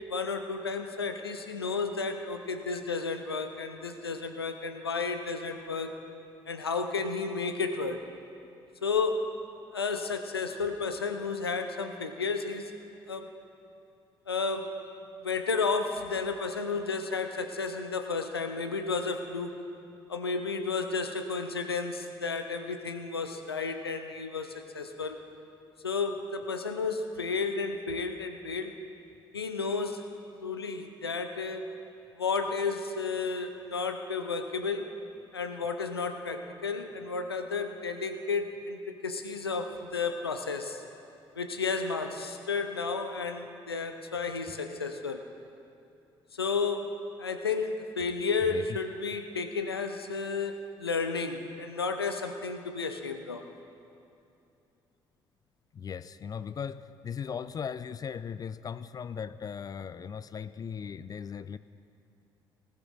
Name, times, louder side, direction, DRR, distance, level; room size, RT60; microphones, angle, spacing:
voice 1, 0.1-5.9 6.5-8.0 8.8-9.3 9.7-12.7 13.1-13.3 14.3-14.8 15.2-19.5 20.1-25.2 25.8-28.7 29.3-30.1 30.4-31.7 32.2-34.9 35.3-40.8 41.4-45.2 46.3-53.4, left 4 dB, 85° left, 7 dB, 0.6 m, -32 dB
voice 2, 48.5-48.8 55.7-61.6, left 7 dB, 30° left, 15 dB, 0.4 m, -38 dB
19.0 x 16.0 x 2.4 m, 2.7 s
figure-of-eight pair, 50°, 12 cm